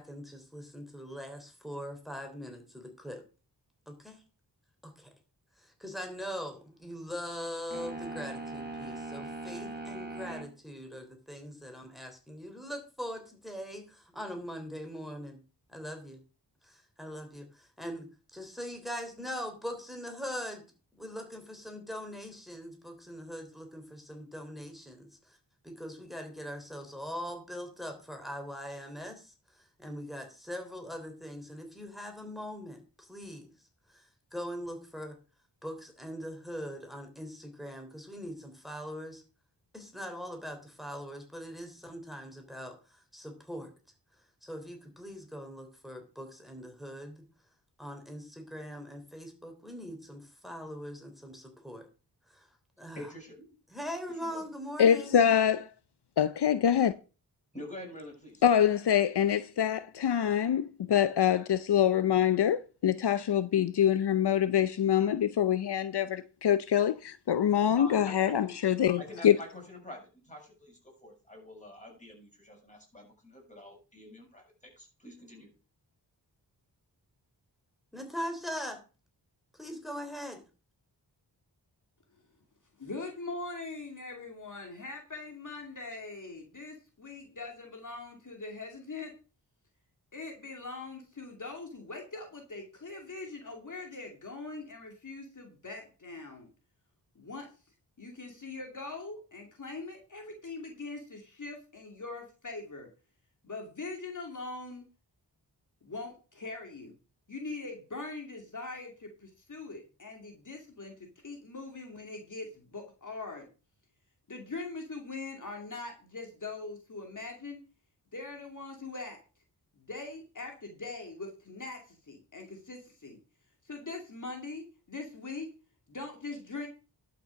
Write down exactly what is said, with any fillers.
and just listen to the last four or five minutes of the clip. Okay? Okay. Because I know you love the gratitude piece. So faith and gratitude are the things that I'm asking you to look for today on a Monday morning. I love you. I love you. And just so you guys know, Books in the Hood, we're looking for some donations. Books in the Hood's looking for some donations because we got to get ourselves all built up for I Y M S. And we got several other things. And if you have a moment, please go and look for Books in the Hood on Instagram because we need some followers. It's not all about the followers, but it is sometimes about support. So if you could please go and look for Books in the Hood on Instagram and Facebook. We need some followers and some support. Uh, hey, Trisha. Hey, Ramon. Good morning. It's, uh, okay, go ahead. No, go ahead, Marilyn, please. Oh, I was going to say, and it's that time, but uh, just a little reminder. Natasha will be doing her motivation moment before we hand over to Coach Kelly. But Ramon, go ahead. I'm sure they... I can ask give... my question in private. Natasha, please go forth. I will, uh, I'll D M you, Trisha. I was going to ask about Books in the Hood, but I'll D M you in private. Thanks. Please continue. Natasha, please go ahead. Good morning, everyone. Happy Monday. This week doesn't belong to the hesitant. It belongs to those who wake up with a clear vision of where they're going and refuse to back down. Once you can see your goal and claim it, everything begins to shift in your favor. But vision alone won't carry you. You need a burning desire to pursue it and the discipline to keep moving when it gets hard. The dreamers who win are not just those who imagine, they're the ones who act day after day with tenacity and consistency. So this Monday, this week, don't just drink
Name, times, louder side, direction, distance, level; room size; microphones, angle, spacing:
voice 1, 0.0-3.2 3.9-4.2 4.8-5.1 5.6-15.4 15.7-16.2 16.6-20.7 20.9-25.4 25.6-33.5 33.9-35.2 35.6-39.2 39.7-43.7 44.4-47.2 47.8-51.9 52.3-52.5 52.8-53.1 53.7-55.2 77.9-78.8 79.6-80.4, equal, ahead, 3.5 m, -41 dB
sound 1, 7.7-10.5, right 2 dB, 25° right, 3.2 m, -40 dB
voice 2, 52.9-53.5 54.2-54.5 57.5-58.4 67.8-68.6 69.0-75.5, left 1 dB, 15° left, 7.3 m, -46 dB
voice 3, 54.8-55.7 56.2-56.9 58.4-69.4, left 9 dB, 70° left, 0.7 m, -25 dB
voice 4, 82.8-89.1 90.1-96.5 97.2-97.5 98.0-102.9 103.4-104.8 105.8-106.9 107.3-113.5 114.3-117.6 118.1-119.2 119.8-123.2 123.6-125.5 125.9-126.7, left 3 dB, 45° left, 2.5 m, -42 dB
11.5 x 6.1 x 6.4 m
wide cardioid pair, 85°, 41 cm